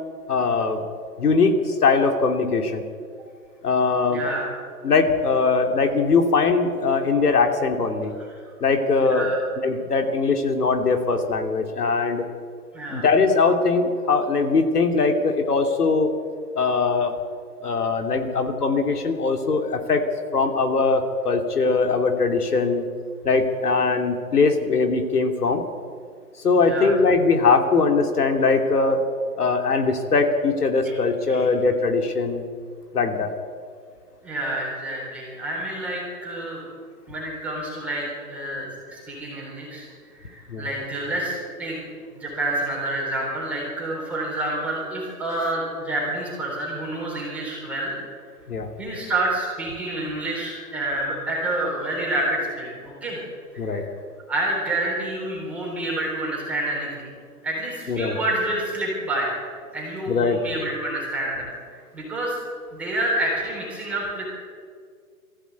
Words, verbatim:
uh, unique style of communication. Uh, like uh, like you find uh, in their accent only, like uh, like that English is not their first language, and that is our thing. How like we think like it also uh, uh, like our communication also affects from our culture, our tradition, like and place where we came from. So I think like we have to understand like uh, uh, and respect each other's culture, their tradition, like that. Yeah, exactly. I mean, like uh, when it comes to like uh, speaking English, Yeah. like uh, let's take Japan's another example. Like uh, for example, if a Japanese person who knows English well, Yeah. he starts speaking English uh, at a very rapid speed. Okay, Right. I guarantee you, you won't be able to understand anything. At least few Right. words will slip by, and you won't be able Right. to understand them because they are actually mixing up with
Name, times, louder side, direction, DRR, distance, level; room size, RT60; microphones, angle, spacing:
voice 1, 0.3-0.8 1.2-2.9 3.6-4.2 4.8-8.1 8.6-9.3 9.6-12.3 12.9-16.1 16.5-17.2 17.6-20.0 20.3-22.9 23.2-25.6 26.4-29.0 29.4-32.4 32.9-33.3 40.5-40.6 48.5-48.7 53.6-53.8 57.9-58.2 60.1-60.4, left 4 dB, 80° left, 4 dB, 2.9 m, -21 dB
voice 2, 4.1-4.5 9.0-9.4 12.7-13.0 26.6-26.9 31.3-31.4 34.2-36.6 37.1-39.9 40.2-41.9 42.1-47.9 48.8-53.2 53.5-53.9 54.3-57.1 57.4-59.3 59.7-61.5 61.9-62.4 62.7-64.3, right 1 dB, 5° right, -5 dB, 3.7 m, -28 dB
23.0 x 15.0 x 8.3 m, 2.1 s
hypercardioid pair, 175°, 46 cm